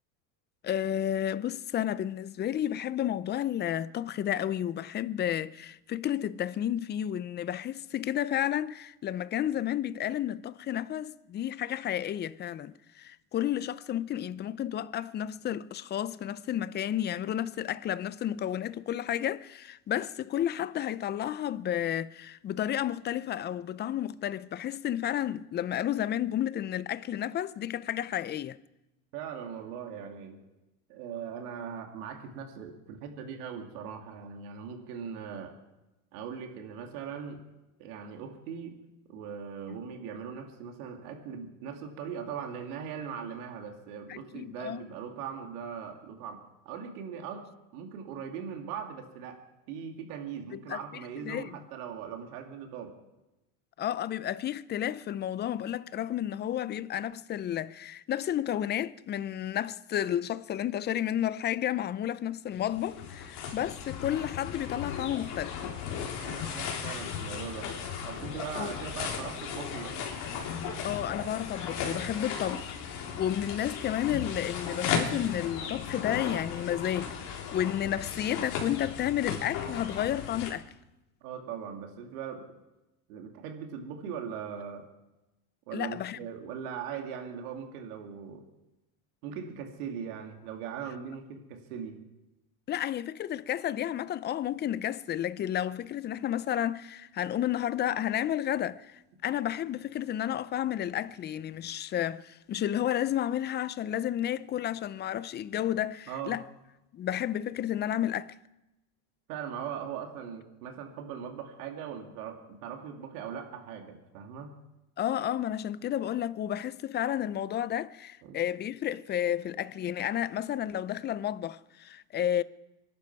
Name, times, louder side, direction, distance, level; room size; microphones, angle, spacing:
voice 1, 0.6-28.6 39.7-39.8 44.1-44.8 50.5-50.8 51.2-51.5 53.8-65.6 68.6-68.8 70.8-80.7 85.7-86.2 92.7-106.4 106.9-108.3 115.0-122.4, left 11 dB, 25° left, 0.5 m, -31 dB
voice 2, 29.1-30.4 30.9-35.6 36.1-37.4 37.8-38.8 39.1-46.4 46.6-47.5 47.7-49.4 49.7-52.9 66.2-67.7 68.0-69.9 81.2-82.4 83.1-84.9 85.7-88.4 89.2-92.0 106.1-106.4 109.3-114.5 118.2-118.4, right 7 dB, 80° right, 2.6 m, -40 dB
sound 1, 62.5-80.5, left 7 dB, 60° left, 3.9 m, -36 dB
25.0 x 11.5 x 4.7 m
supercardioid pair, 120°, 44 cm